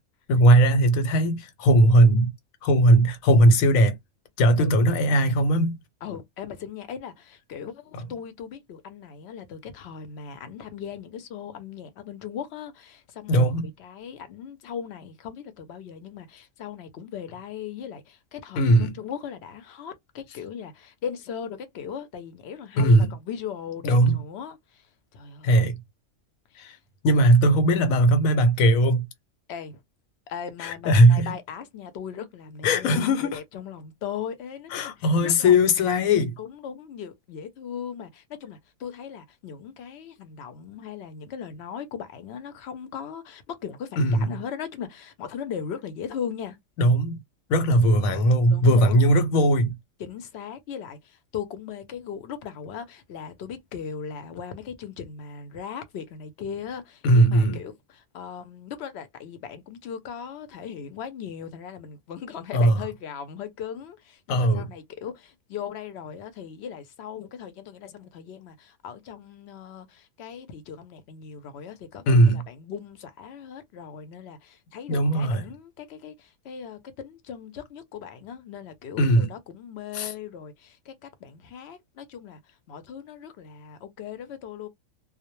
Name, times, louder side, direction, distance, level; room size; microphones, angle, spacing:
voice 1, 0.3-2.3 2.6-3.9 4.4-5.8 13.3-13.7 18.6-18.9 22.8-23.1 23.8-24.2 25.4-25.8 26.6-26.8 27.0-29.1 30.6-31.3 32.6-33.4 34.7-36.3 44.0-44.3 46.8-47.2 47.5-49.8 57.0-57.6 62.5-62.8 64.3-64.7 72.1-72.4 74.9-75.4 79.0-79.3 79.9-80.1, right 1 dB, 90° left, 1.1 m, -19 dB
voice 2, 6.0-13.4 13.8-25.6 26.5-26.8 29.5-29.8 30.3-35.5 36.4-46.6 48.5-49.1 50.0-84.7, left 8 dB, 65° left, 0.7 m, -38 dB
2.2 x 2.1 x 2.9 m
omnidirectional pair, 1.4 m